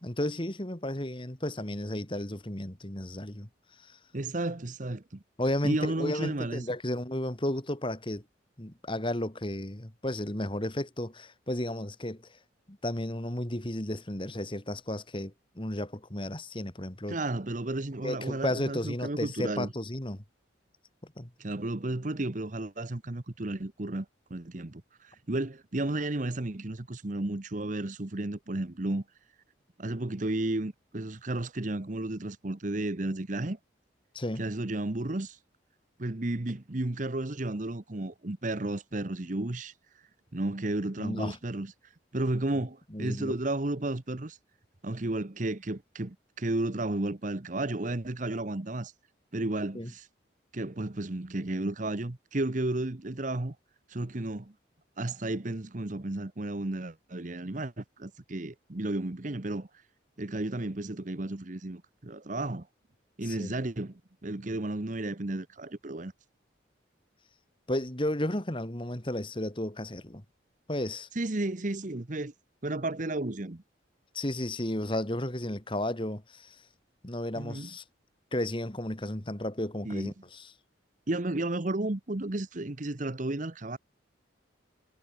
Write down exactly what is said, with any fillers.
Entonces sí, sí me parece bien, pues también es evitar el sufrimiento innecesario. Exacto, exacto. Y a Obviamente, uno muchos obviamente animales, tendrá que ser un muy buen producto para que haga lo que, pues el mejor efecto. Pues digamos, es que también uno muy difícil desprenderse de ciertas cosas que uno ya por comida las tiene. Por ejemplo, claro, pero, pero sí, que, ojalá, que un ojalá, pedazo de ojalá sea un tocino cambio te sepa cultural. tocino. Importante. Claro, pero, pero, pero, digo, pero ojalá sea un cambio cultural que ocurra con el tiempo. Igual, digamos, hay animales también que uno se acostumbra mucho a ver sufriendo. Por ejemplo, hace poquito vi un- esos carros que llevan como los de transporte de, de reciclaje, que a Sí. veces los llevan burros. Pues vi, vi, vi un carro de esos llevándolo como un perro, dos perros, y yo, uff, no, qué duro trabajo para No, los perros. Pero fue como, muy esto lo duro. trabajo duro para los perros, aunque igual, qué, qué, qué, qué duro trabajo igual para el caballo. Obviamente el caballo lo aguanta más, pero igual, Sí. que pues, pues qué, qué duro caballo, qué duro, qué duro el, el trabajo, solo que uno hasta ahí pens- comenzó a pensar como en la vulnerabilidad del animal, hasta que lo vio muy pequeño, pero el caballo también pues se toca igual sufrir ese mismo trabajo, Sí. innecesario. El que de humano no debería depender del caballo, pero bueno. Pues yo, yo creo que en algún momento la historia tuvo que hacerlo. Pues Sí, sí, sí, sí, sí, fue, fue una parte de la evolución. sí, sí, sí. O sea, yo creo que sin el caballo no Ujú. hubiéramos crecido en comunicación tan rápido como Y, crecimos. y, a lo, me- y a lo mejor hubo un punto en que se, en que se trató bien al caballo,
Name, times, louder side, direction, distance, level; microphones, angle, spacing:
voice 1, 0.0-3.5 3.8-4.0 5.4-8.2 8.6-12.2 12.7-17.2 18.0-20.2 21.0-21.3 34.1-34.4 41.0-41.4 42.9-43.3 49.7-49.9 63.2-63.5 67.7-70.2 70.7-71.1 74.1-76.6 77.0-77.8 78.3-80.5, left 1 dB, 25° left, 2.3 m, -33 dB
voice 2, 4.1-5.2 5.6-6.7 17.1-19.7 21.4-29.0 29.8-33.6 34.4-35.4 36.0-39.7 40.3-41.7 42.1-44.4 44.8-48.9 49.3-50.1 50.5-53.6 53.9-54.5 55.0-59.7 60.2-62.7 63.2-66.1 71.1-72.3 72.6-73.6 77.4-77.7 79.8-80.1 81.1-83.8, right 2 dB, 40° right, 1.0 m, -33 dB
head